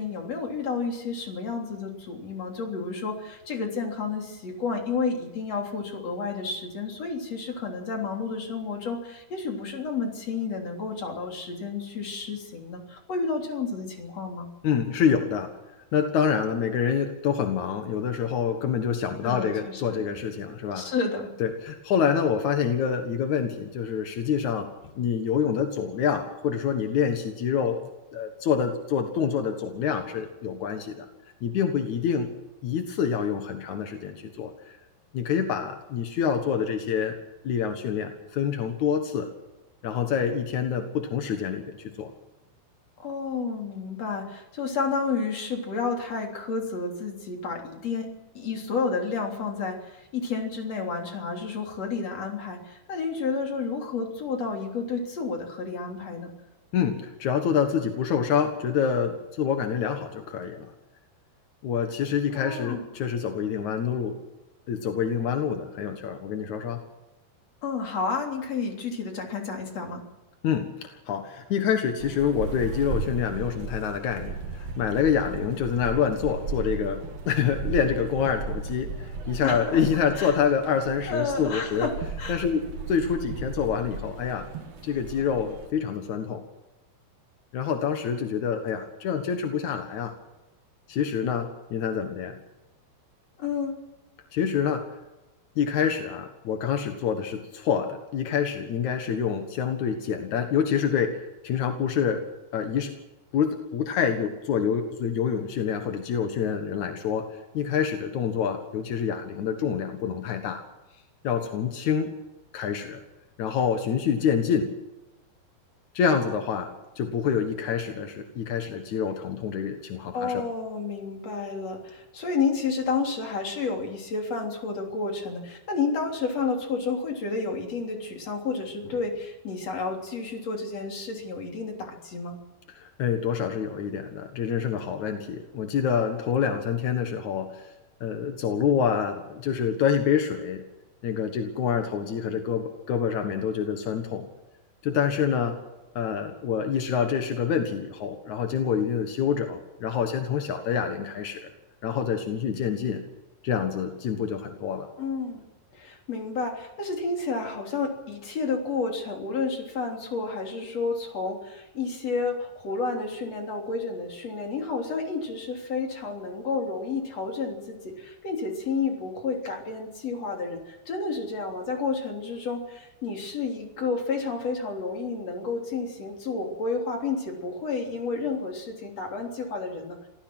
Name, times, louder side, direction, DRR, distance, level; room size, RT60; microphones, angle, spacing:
voice 1, 0.0-14.5 19.2-19.8 20.7-21.3 43.0-48.1 48.3-56.3 62.3-62.8 67.6-70.0 79.4-79.8 80.2-80.4 81.1-81.9 82.2-82.4 93.4-93.8 120.1-132.4 155.0-155.4 155.7-180.1, left 4 dB, 35° left, 2 dB, 4.1 m, -31 dB
voice 2, 14.6-15.5 15.9-20.9 21.4-24.7 25.0-27.8 28.1-31.1 31.4-32.3 32.6-34.8 35.1-37.2 37.4-39.3 39.8-42.1 56.7-60.7 61.6-64.2 64.7-66.8 70.4-81.9 82.3-82.6 82.9-84.5 84.8-86.4 87.5-90.2 90.9-92.4 94.3-94.9 95.6-102.2 102.5-102.9 103.3-110.6 111.2-112.1 112.5-113.0 113.4-114.7 115.9-120.4 132.7-137.7 138.0-140.6 141.0-144.3 144.8-145.6 146.0-151.5 151.8-153.0 153.4-154.9, left 7 dB, 60° left, 6 dB, 2.0 m, -27 dB
sound 1, 72.0-85.7, right 4 dB, 50° right, 2.2 m, -36 dB
27.5 x 17.0 x 6.1 m, 1.0 s
omnidirectional pair, 5.3 m